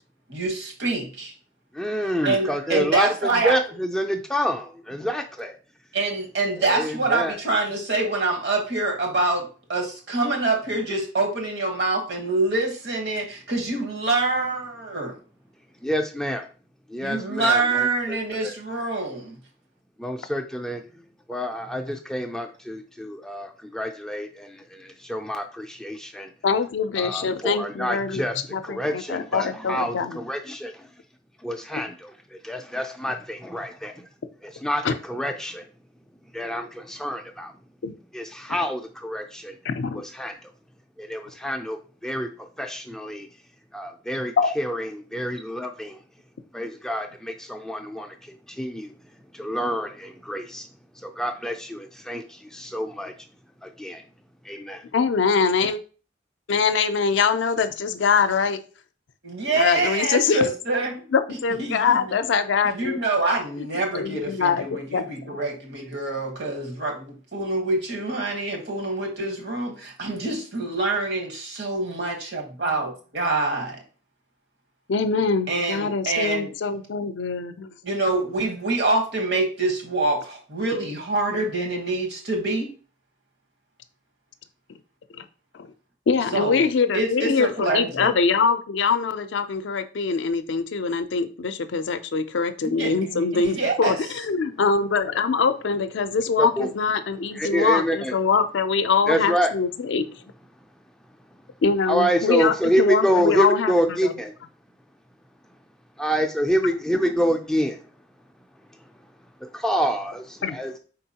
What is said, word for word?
you speak. Mm, because there's life and death is in the tongue. Exactly. And and that's Amen. What I be trying to say when I'm up here about us coming up here, just opening your mouth and listening, because you learn. Yes, ma'am. Yes, you ma'am. Learn in this room. Most certainly. Well, I, I just came up to to uh, congratulate and, and show my appreciation. Thank you, Bishop. Uh, for Thank not you just the correction, but how the correction was handled. That's that's my thing right there. It's not the correction that I'm concerned about. It's how the correction was handled. And it was handled very professionally, uh, very caring, very loving, praise God, to make someone want to continue to learn in grace. So God bless you and thank you so much again. Amen. Amen. Amen. Amen. Y'all know that's just God, right? Yeah, uh, just, just God. That's how God. You know, I never get offended when you be correcting me, girl, because fooling with you, honey, and fooling with this room, I'm just learning so much about God. Amen. And, God is and so, so good. You know, we we often make this walk really harder than it needs to be. Yeah, so and we're here to it's, we're it's here for each other. Y'all, y'all know that y'all can correct me in anything too, and I think Bishop has actually corrected me in some things yes. before. Um, but I'm open because this walk is not an easy yeah, walk. It's a walk that we all That's have right. to take. You know. All right, so so here we go. We here we go again. Go. All right, so here we here we go again. Because as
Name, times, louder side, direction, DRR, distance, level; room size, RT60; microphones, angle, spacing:
voice 1, 0.3-1.3 2.2-3.6 5.9-15.2 17.0-19.4 59.2-61.0 61.6-62.2 62.6-73.8 75.5-76.5 77.8-82.7 86.3-86.6 86.9-88.1 92.6-94.0, right 2 dB, 60° right, 2 dB, 1.2 m, -25 dB
voice 2, 1.7-5.6 6.6-7.4 15.8-16.5 16.9-18.2 18.4-18.5 20.0-20.8 21.3-26.3 27.0-30.9 31.4-33.9 34.4-35.6 36.3-37.5 38.1-39.6 39.9-40.3 41.0-42.3 42.6-43.3 43.7-46.0 46.5-48.1 48.5-48.9 49.3-50.7 51.0-53.1 53.6-54.0 54.4-54.8 96.4-96.7 97.3-98.2 99.1-99.5 101.9-104.3 106.0-107.8 109.4-110.8, equal, 5° left, 4 dB, 0.3 m, -27 dB
voice 3, 26.4-30.2 31.7-31.8 34.8-35.0 37.8-37.9 39.6-40.0 44.4-44.5 54.9-55.8 56.5-58.6 59.5-60.5 61.1-63.0 63.6-63.7 63.9-65.4 74.9-77.7 85.1-85.2 85.6-85.7 86.1-100.1 101.6-103.7 104.0-104.1 110.4-110.6, left 5 dB, 75° left, 10 dB, 0.4 m, -23 dB
4.5 x 3.9 x 2.8 m, 0.37 s
head